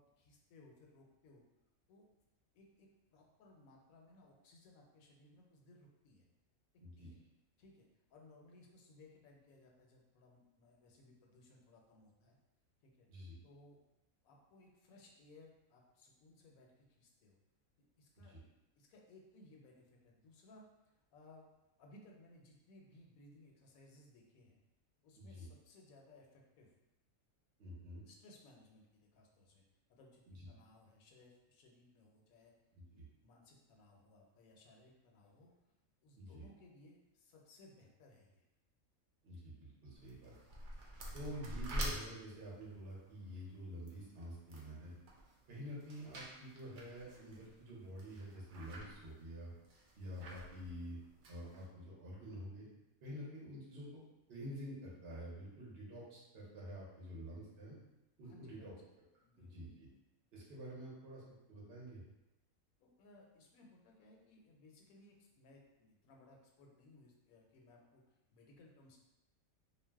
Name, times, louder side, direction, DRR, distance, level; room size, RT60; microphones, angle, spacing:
voice 1, 0.0-1.4 1.9-2.1 2.5-6.3 7.0-7.2 7.6-12.4 12.8-13.1 13.4-13.8 14.2-17.4 18.0-18.4 18.8-20.6 21.1-21.5 21.8-24.6 25.0-26.7 28.0-29.6 29.9-32.5 32.9-35.7 36.0-38.4 58.2-58.9 59.2-59.5 62.8-69.0, left 2 dB, 80° left, 0 dB, 1.0 m, -62 dB
voice 2, 6.8-7.1 13.1-13.3 18.2-18.4 25.2-25.5 27.6-28.0 30.4-30.5 36.2-36.4 39.2-40.3 41.1-44.9 45.5-49.5 50.0-51.0 51.3-52.7 53.0-54.0 54.3-57.8 58.2-58.7 59.4-59.9 60.3-61.2 61.5-62.0, equal, 50° right, -5 dB, 0.9 m, -48 dB
sound 1, 39.9-51.7, right 1 dB, 80° right, 0.4 m, -48 dB
2.5 x 2.1 x 3.4 m, 0.96 s
omnidirectional pair, 1.5 m